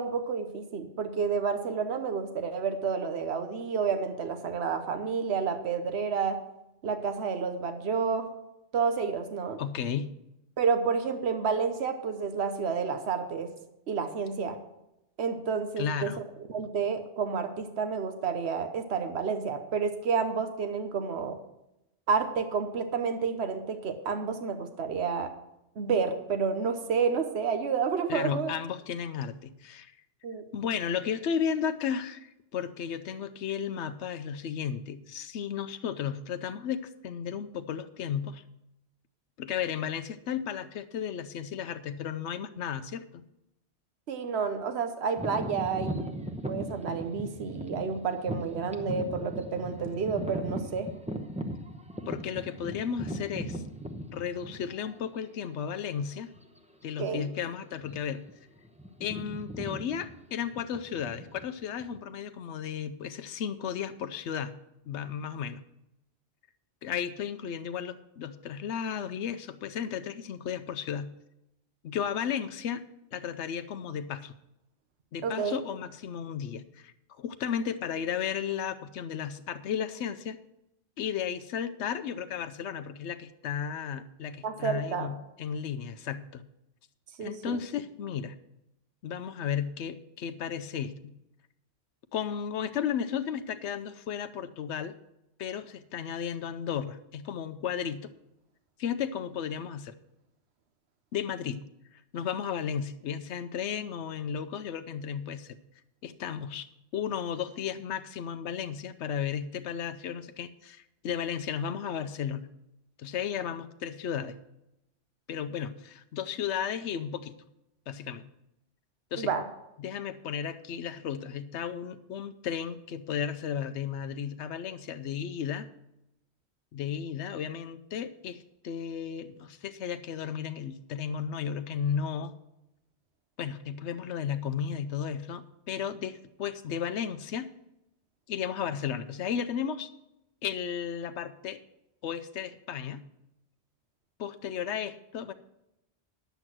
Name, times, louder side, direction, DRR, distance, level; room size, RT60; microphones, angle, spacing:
voice 1, 0.0-6.4 6.8-8.3 8.7-9.6 10.6-13.5 13.9-14.6 15.2-16.1 16.5-21.3 22.1-25.3 25.8-28.5 30.2-30.4 44.1-50.9 57.0-57.2 75.2-75.6 84.4-85.1 87.2-87.6 119.2-119.4, right 5 dB, 70° right, 7 dB, 1.2 m, -30 dB
voice 2, 9.6-10.1 15.8-16.2 28.1-29.9 30.5-38.4 39.4-43.2 52.1-53.6 54.1-56.3 56.8-58.3 59.0-64.5 64.9-65.6 66.8-71.1 71.8-72.8 73.1-74.3 75.1-80.4 81.0-86.4 87.2-88.3 89.0-91.1 92.1-95.0 95.4-98.1 98.8-100.0 101.1-101.6 102.1-105.6 106.0-106.6 106.9-112.5 113.0-114.4 115.3-117.4 117.9-118.2 119.1-119.3 119.8-125.7 126.7-132.4 133.4-137.5 138.3-139.9 140.4-141.6 142.0-143.0 144.2-145.3, left 8 dB, 90° left, 10 dB, 0.9 m, -34 dB
sound 1, 45.2-54.9 55.6-55.7 56.3-56.6 56.8-57.1 57.7-58.3 58.6-62.0, right 1 dB, 5° right, 0.8 m, -38 dB
10.5 x 8.0 x 6.0 m, 0.88 s
omnidirectional pair, 1.1 m